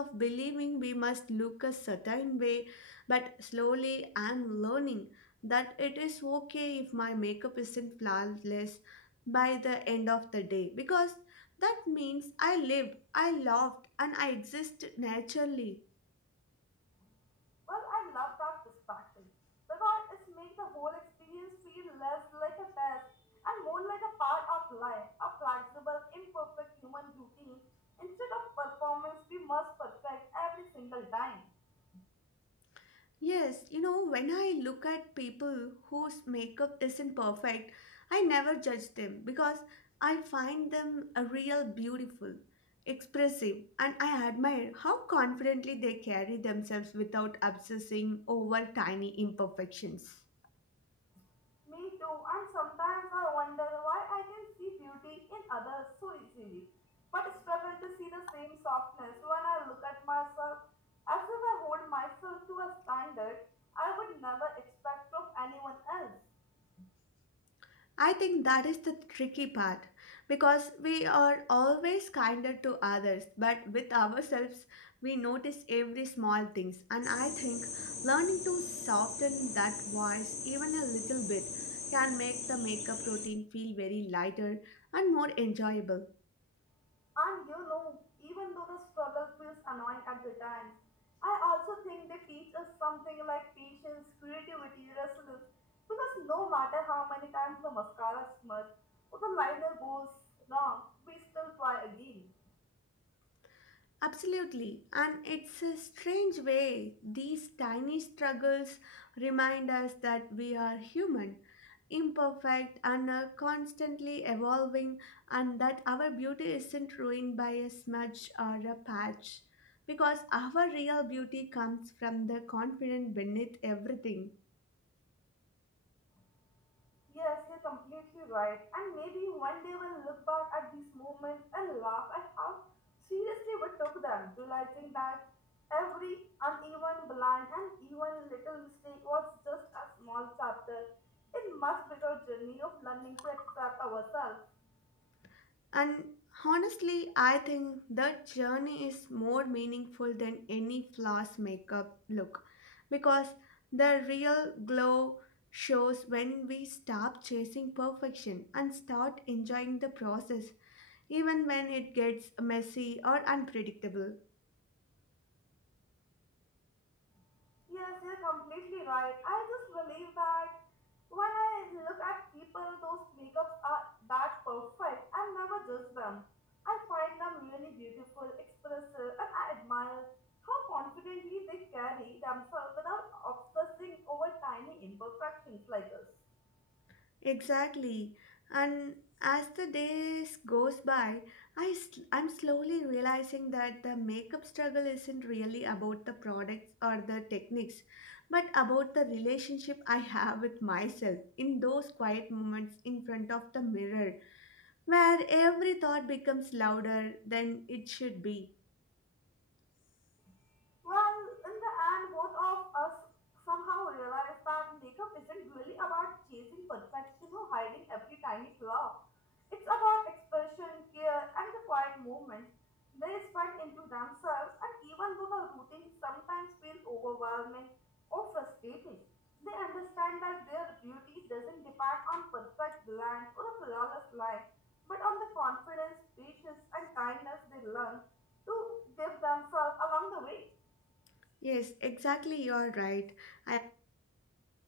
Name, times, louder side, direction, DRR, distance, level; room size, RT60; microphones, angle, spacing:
voice 1, 0.0-5.1 5.4-15.8 33.2-42.4 42.9-50.1 68.0-81.5 81.9-86.1 104.0-119.4 119.9-124.3 145.7-146.1 146.3-152.3 152.6-153.4 153.7-155.2 155.5-160.5 160.8-164.2 187.2-188.1 188.5-189.0 189.2-204.5 204.9-208.5 241.4-243.6, left 3 dB, 60° left, 12 dB, 1.1 m, -33 dB
voice 2, 17.7-19.2 19.7-23.1 23.4-27.6 28.0-31.4 51.7-56.6 57.1-60.7 61.1-63.4 63.7-66.2 87.2-90.7 91.2-95.4 95.9-98.7 99.1-100.1 100.5-102.3 127.1-132.6 133.1-135.3 135.7-140.9 141.3-144.4 167.7-170.6 171.1-176.2 176.6-180.1 180.4-186.1 210.8-213.1 213.5-219.0 219.5-222.5 222.9-227.7 228.1-229.0 229.4-234.4 234.9-238.0 238.5-240.5, left 1 dB, 15° left, -5 dB, 2.3 m, -38 dB
sound 1, 77.0-83.3, left 5 dB, 30° left, 2.0 m, -40 dB
18.0 x 7.5 x 3.6 m, 0.35 s
head